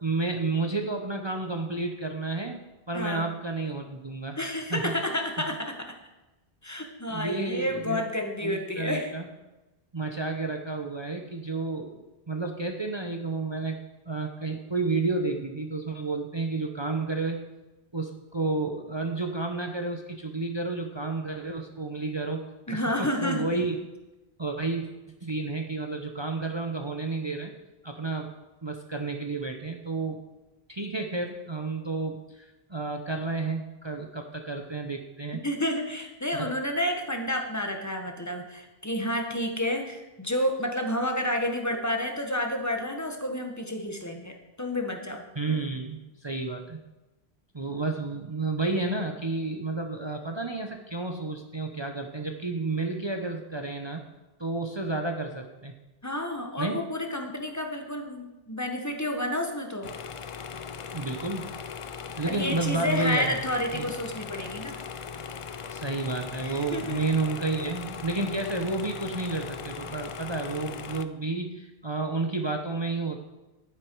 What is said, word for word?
मैं मुझे तो अपना काम कंप्लीट करना है, पर मैं हाँ। आपका नहीं होने दूँगा। हाँ, ये ये बहुत गंदी इस होती है। तरह का मचा के रखा हुआ है कि जो मतलब कहते हैं ना, एक वो मैंने अ, कहीं कोई वीडियो देखी थी तो उसमें बोलते हैं कि जो काम करे उसको अ, जो काम ना करे उसकी चुगली करो, जो काम करे उसको उंगली करो। तो हाँ। वही वही सीन है कि मतलब जो काम कर रहे हैं उनका होने नहीं दे रहे हैं, अपना बस करने के लिए बैठे हैं। तो ठीक है, खैर हम तो अ, कर रहे हैं, कब कब तक करते हैं देखते हैं। नहीं, उन्होंने ना एक फंडा अपना रखा है, मतलब कि हाँ ठीक है, जो मतलब हम अगर आगे नहीं बढ़ पा रहे हैं तो जो आगे बढ़ रहा है ना उसको भी हम पीछे खींच लेंगे, तुम भी मत जाओ। हम्म, सही बात है। वो बस वही है ना कि मतलब अ, पता नहीं ऐसा क्यों सोचते हैं और क्या करते हैं, जबकि मिल के अगर करें ना तो उससे ज्यादा कर सकते हैं। हाँ, और वो नहीं, पूरी कंपनी का बिल्कुल बेनिफिट ही होगा ना उसमें तो। बिल्कुल। पर लेकिन ये बस बात चीजें वही हायर है। अथॉरिटी को सोचनी पड़ेगी ना। सही बात है, वो मेन उनका ही है। लेकिन कैसे वो भी कुछ नहीं कर सकते, तो प- पता है वो लोग भी अ, उनकी बातों में ही होते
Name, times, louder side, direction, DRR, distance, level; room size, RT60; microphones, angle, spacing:
voice 1, 0.0-2.6 2.9-4.4 4.7-5.0 5.4-5.5 7.1-8.1 8.4-9.3 9.9-13.8 14.1-17.5 17.9-22.4 22.7-23.8 24.4-24.9 25.2-27.5 27.8-28.3 28.6-30.2 30.7-35.4 36.3-36.5 45.4-46.8 47.5-54.0 54.4-55.7 56.6-56.8 60.9-61.5 62.2-63.4 63.7-63.9 65.7-73.2, right 3 dB, 30° right, 3 dB, 0.8 m, -31 dB
voice 2, 2.9-3.2 4.4-5.9 6.6-9.1 22.7-23.5 35.3-45.2 56.0-59.9 62.2-64.8 66.4-67.0, left 1 dB, 15° left, 3 dB, 1.3 m, -30 dB
sound 1, 59.8-71.0, left 6 dB, 50° left, 0.4 m, -39 dB
11.0 x 9.5 x 4.6 m, 1.1 s
omnidirectional pair, 1.1 m